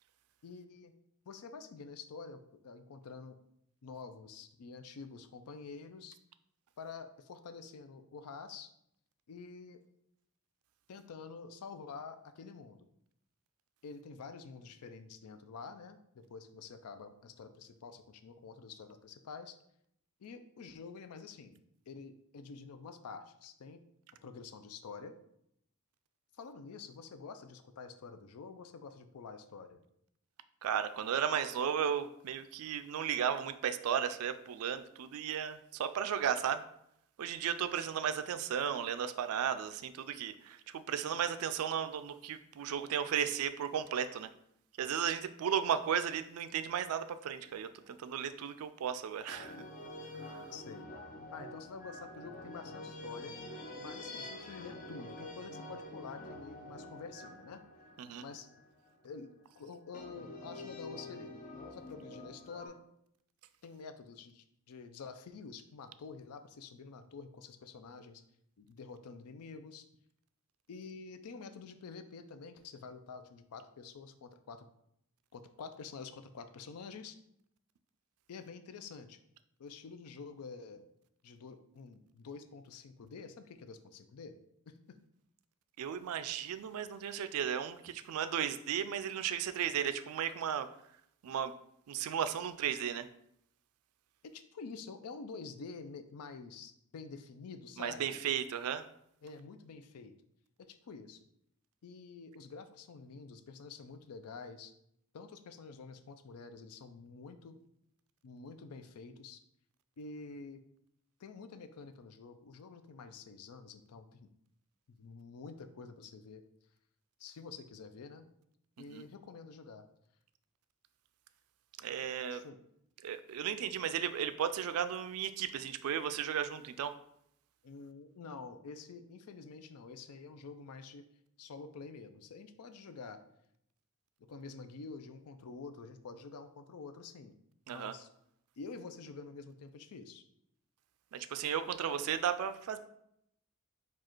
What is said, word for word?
E você vai seguindo a história, eh, encontrando novos e antigos companheiros para fortalecendo o Haas e tentando salvar aquele mundo. Ele tem vários mundos diferentes dentro lá, né? Depois que você acaba a história principal, você continua com outras histórias principais. E o jogo ele é mais assim, ele é dividido em algumas partes. Tem a progressão de história. Falando nisso, você gosta de escutar a história do jogo ou você gosta de pular a história? Cara, quando eu era mais novo, eu meio que não ligava muito pra história, só ia pulando e tudo e ia só pra jogar, sabe? Hoje em dia eu tô prestando mais atenção, lendo as paradas, assim, tudo que. Tipo, prestando mais atenção no, no- no que o jogo tem a oferecer por completo, né? Que às vezes a gente pula alguma coisa ali e não entende mais nada pra frente, cara. E eu tô tentando ler tudo que eu posso agora. Sei. Ah, então você vai gostar porque o jogo tem bastante história, mas assim, você não precisa ler tudo. Tem coisa que você pode pular que é meio mais conversinha, né? Uhum. Mas eu, eu- eu acho legal você ler. Você vai progredir na história, tem métodos de, de desafios, tipo uma torre lá, pra você subir na torre com seus personagens, derrotando inimigos. E tem um método de P V P também, que você vai lutar um time de quatro pessoas contra quatro, contra quatro personagens contra quatro personagens. E é bem interessante. O estilo de jogo é de do- um dois ponto cinco D. Sabe o que que é dois ponto cinco D? Eu imagino, mas não tenho certeza. É um que, tipo, não é dois D, mas ele não chega a ser três D. Ele é tipo meio que uma, uma, uma simulação de um três D, né? É tipo isso, é um dois D me- mais bem definido, Mais bem sabe? feito, aham. É muito bem feito. É tipo isso. E os gráficos são lindos, os personagens são muito legais. Tanto os personagens homens quanto as mulheres, eles são muito, muito bem feitos. E tem muita mecânica no jogo. O jogo já tem mais de seis anos, então tem muita coisa para você ver. Se você quiser ver, né? E Uhum. recomendo jogar. É, Deixa eu- é, eu não entendi, mas ele, ele pode ser jogado em equipe, assim, tipo, eu e você jogar junto, então. Hum, Não, esse, infelizmente não. Esse aí é um jogo mais de solo play mesmo. A gente pode jogar com a mesma guild, um contra o outro, a gente pode jogar um contra o outro, sim. Aham. Mas eu e você jogando ao mesmo tempo é difícil. Mas, tipo assim, eu contra você dá pra fazer.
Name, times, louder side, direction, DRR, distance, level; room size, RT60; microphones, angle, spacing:
voice 1, 0.4-0.9 1.3-3.4 3.8-6.2 6.8-8.7 9.3-9.8 10.9-12.8 13.8-19.6 20.2-21.6 21.9-23.8 24.2-25.1 26.4-29.8 50.5-50.9 51.3-53.4 53.8-57.6 58.2-58.5 59.0-59.3 59.6-61.3 61.7-62.8 63.6-68.2 68.6-69.9 70.7-74.7 75.3-77.1 78.3-79.2 79.6-80.8 81.2-84.4 84.7-85.0 94.2-98.2 99.2-100.1 100.6-101.2 101.8-104.7 105.1-107.6 108.2-109.4 110.0-110.6 111.2-114.3 114.9-116.4 117.2-118.3 118.8-119.9 122.3-122.6 127.6-131.0 131.4-133.2 134.3-137.3 137.7-138.1 138.6-140.2, left 4 dB, 80° left, 10 dB, 0.4 m, -48 dB
voice 2, 30.6-36.6 37.2-44.3 44.8-49.6 50.2-50.4 58.0-58.2 85.8-90.7 91.2-91.5 91.9-93.0 97.8-98.8 118.9-119.0 121.8-122.4 123.0-126.9 137.7-137.9 141.1-142.8, right 8 dB, 70° right, 12 dB, 0.3 m, -35 dB
sound 1, 47.4-47.9 49.3-58.9 59.9-62.7, left 1 dB, 35° left, 0.6 m, -47 dB
4.7 x 2.4 x 4.4 m, 0.74 s
head